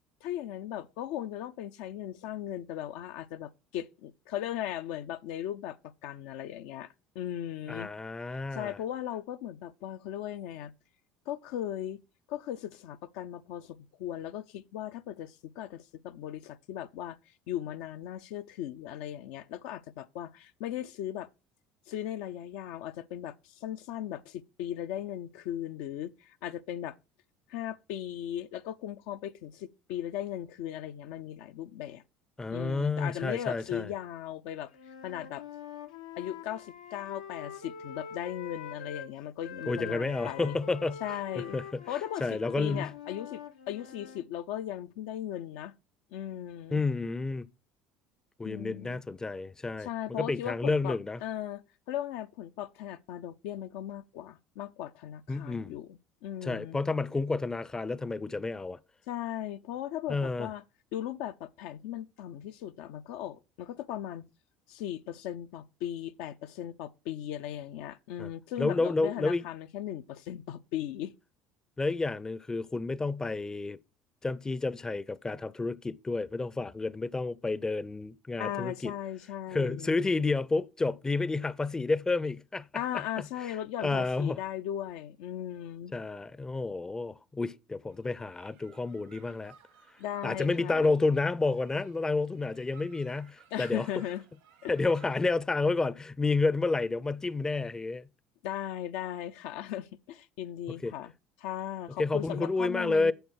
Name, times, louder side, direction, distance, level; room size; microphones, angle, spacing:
voice 1, 0.2-5.8 6.0-7.9 8.5-10.7 11.3-12.0 12.3-17.2 17.5-21.3 21.9-27.0 27.5-32.0 32.5-34.7 35.0-35.4 36.2-40.6 41.0-41.6 41.9-45.7 46.1-46.8 48.4-49.0 49.8-51.0 51.2-56.8 59.1-60.6 60.9-64.3 64.7-71.1 78.4-79.9 82.7-85.9 90.0-90.9 93.5-94.2 94.6-94.8 98.4-101.1 101.4-103.1, left 11 dB, 70° left, 0.5 m, -37 dB
voice 2, 7.7-8.8 32.4-33.9 39.7-41.0 41.4-41.8 42.2-42.9 46.7-47.5 48.4-51.2 55.3-55.8 56.4-58.8 60.1-60.5 68.2-68.3 68.6-69.4 71.8-73.8 74.2-78.9 79.5-83.5 83.8-84.4 85.9-89.5 90.2-93.9 94.7-98.1 100.8-100.9 102.0-103.1, left 3 dB, 15° left, 0.5 m, -30 dB
Wind instrument woodwind instrument, 34.7-39.1 39.4-44.2, left 7 dB, 90° left, 0.8 m, -45 dB
sound 1, 87.9-95.2, right 9 dB, 80° right, 1.8 m, -60 dB
8.0 x 6.8 x 6.3 m
hypercardioid pair, 70°, 4 cm